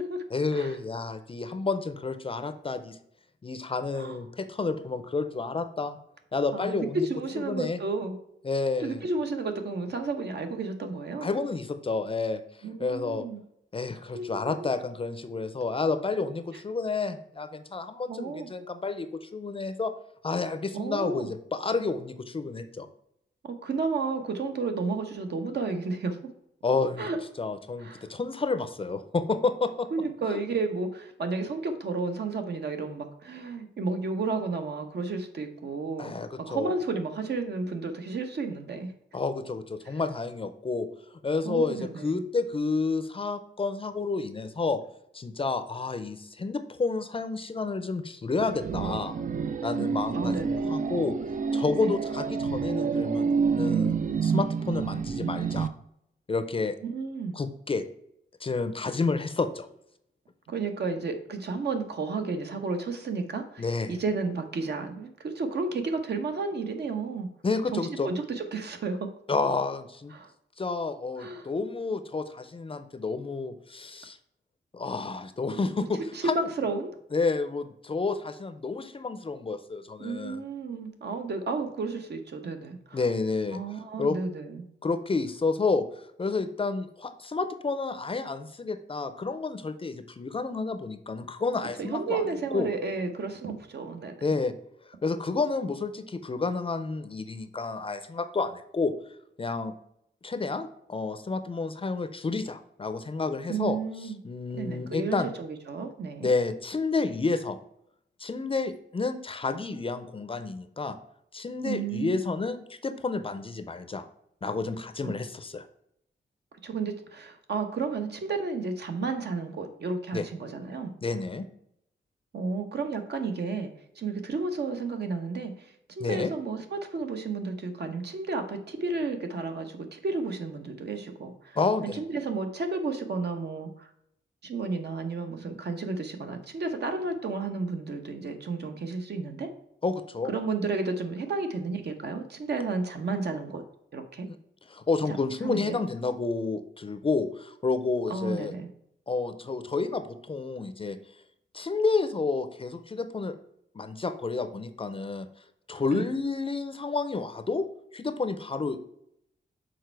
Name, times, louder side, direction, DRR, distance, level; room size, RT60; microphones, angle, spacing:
voice 1, 0.3-3.0 3.4-6.0 6.3-7.1 7.3-7.8 8.4-9.0 11.2-12.4 12.8-13.3 13.7-19.9 20.2-22.9 26.6-27.1 27.4-29.9 30.3-30.4 36.0-36.7 39.1-40.9 41.2-44.8 45.1-49.1 49.6-51.2 51.5-54.0 54.2-55.7 56.3-56.8 57.3-57.8 58.4-59.7 63.6-64.0 67.4-68.1 69.3-70.1 70.6-74.2 74.7-76.5 77.1-80.4 82.9-83.6 84.0-84.2 84.8-85.9 86.2-92.2 92.5-92.7 94.2-94.5 95.0-98.9 99.4-99.7 100.2-103.8 104.2-105.3 106.2-107.6 108.2-111.0 111.3-114.1 114.4-115.7 120.1-120.3 121.0-121.5 126.0-126.3 131.6-132.0 139.8-140.3 144.7-148.5 149.1-151.0 151.5-153.3 153.7-155.3 155.7-157.7 157.9-158.9, left 4 dB, 30° left, 10 dB, 0.5 m, -30 dB
voice 2, 6.5-8.1 8.8-11.3 12.6-13.4 14.1-14.2 14.6-14.7 18.1-18.5 20.7-21.3 23.4-26.2 27.0-27.2 27.8-28.1 29.9-38.9 39.8-40.0 41.4-42.2 49.7-50.7 51.8-51.9 56.8-57.4 60.5-67.3 67.7-69.1 70.1-70.3 71.2-71.5 75.5-75.7 76.1-76.9 80.0-83.0 83.5-84.6 91.8-94.3 103.5-104.2 104.5-106.3 111.6-112.2 115.0-115.1 116.6-120.9 122.3-123.7 124.0-131.6 131.8-133.9 134.4-139.5 140.3-143.6 143.9-144.3 145.4-145.8 148.1-148.7 155.9-156.1, right 3 dB, 65° right, 6 dB, 1.0 m, -32 dB
sound 1, 48.4-55.7, right 5 dB, 45° right, 0.4 m, -28 dB
6.6 x 4.4 x 4.5 m, 0.76 s
wide cardioid pair, 165°, 19 cm